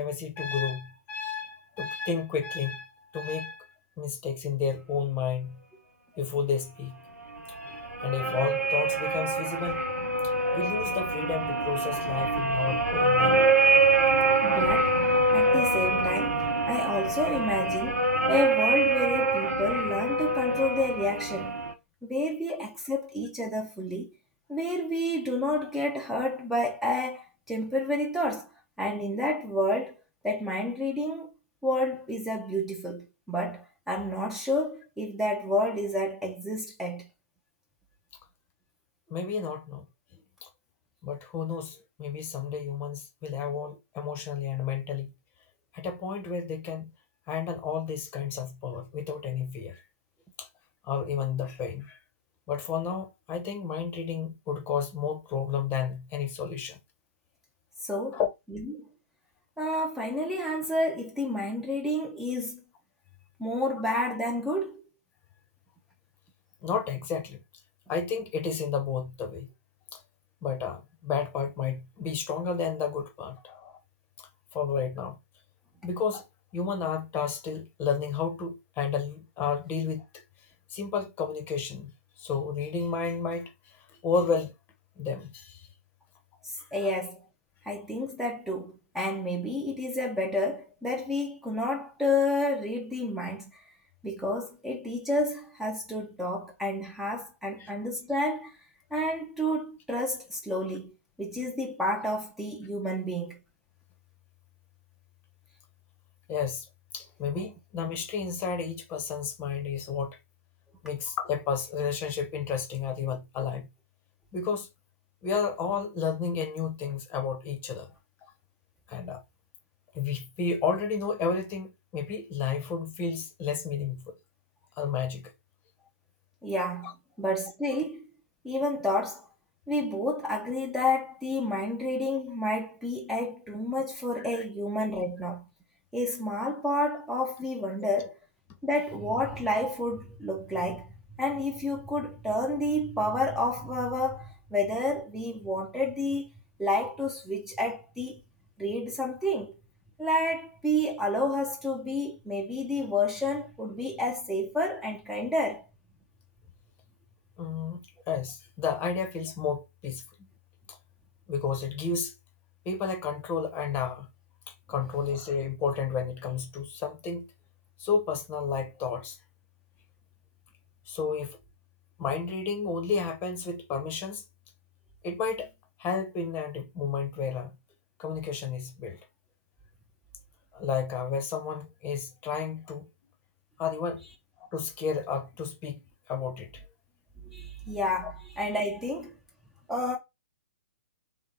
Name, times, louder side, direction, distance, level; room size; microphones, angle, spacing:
voice 1, 0.0-5.6 6.1-7.0 7.5-9.8 10.5-13.4 39.1-39.9 40.4-40.5 41.0-45.1 45.7-46.9 47.3-49.8 50.4-50.5 50.8-52.0 52.5-56.8 58.1-58.3 66.6-67.4 67.9-69.5 69.9-70.0 70.4-73.8 74.2-75.1 75.8-76.3 76.5-80.2 80.7-81.9 82.2-83.8 84.0-84.5 85.0-85.7 86.8-86.9 97.6-97.7 106.3-106.7 106.9-110.2 110.8-113.7 114.3-114.7 115.2-117.9 118.9-119.2 119.9-124.2 124.8-125.3 134.2-134.4 157.4-160.0 160.7-160.8 161.3-162.1 162.6-164.1 164.5-167.2 167.8-169.2 170.9-171.4 172.0-174.2 175.0-175.5 175.8-177.5 178.0-179.0 180.5-182.9 183.6-184.0 184.5-185.8 186.1-186.6, left 6 dB, 25° left, 0.8 m, -32 dB
sound 1, 7.3-21.7, right 2 dB, 85° right, 1.0 m, -25 dB
voice 2, 14.4-15.0 15.3-16.3 16.7-21.6 22.0-24.1 24.5-28.5 28.8-31.3 31.6-37.1 57.8-58.2 58.5-58.8 59.6-62.6 63.4-64.8 86.4-87.2 87.6-93.6 94.0-98.6 98.9-100.9 101.2-103.4 126.4-128.1 128.4-129.2 129.7-135.4 135.9-138.2 138.6-146.3 146.6-148.2 148.6-149.5 150.0-155.7 187.3-189.1 189.7-190.0, left 1 dB, 5° right, 0.5 m, -30 dB
3.5 x 2.8 x 3.6 m
figure-of-eight pair, 120°, 8 cm